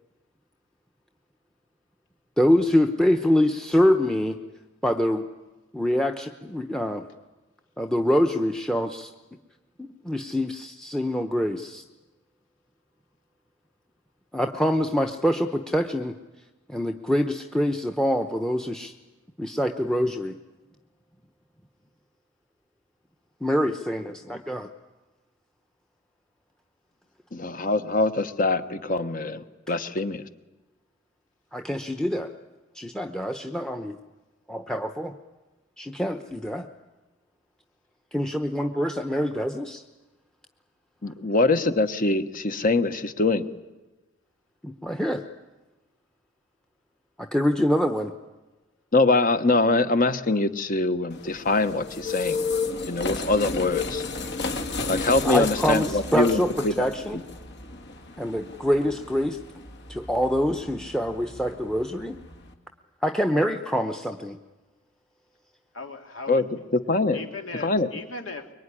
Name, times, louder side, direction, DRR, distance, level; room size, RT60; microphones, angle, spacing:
voice 1, 2.4-4.4 4.8-5.2 5.7-7.0 7.8-9.1 9.8-11.8 14.3-16.1 16.7-18.9 19.4-20.3 23.4-24.7 31.5-32.3 32.7-34.0 34.5-35.1 35.8-36.7 38.1-39.8 44.6-45.2 47.2-48.1 55.2-57.2 58.2-59.4 59.9-62.2 63.0-64.4, equal, 5° left, 6 dB, 0.9 m, -25 dB
voice 2, 27.3-30.2 41.0-43.4 48.9-52.4 52.9-54.0 54.9-56.8 66.3-66.4 66.7-67.2 67.6-67.9, left 2 dB, 45° left, 9 dB, 1.2 m, -23 dB
sound 1, 51.1-62.5, left 3 dB, 60° left, 2.1 m, -33 dB
voice 3, 65.7-66.4 67.1-68.5, left 3 dB, 75° left, 4 dB, 2.8 m, -38 dB
24.5 x 22.5 x 9.9 m, 1.1 s
head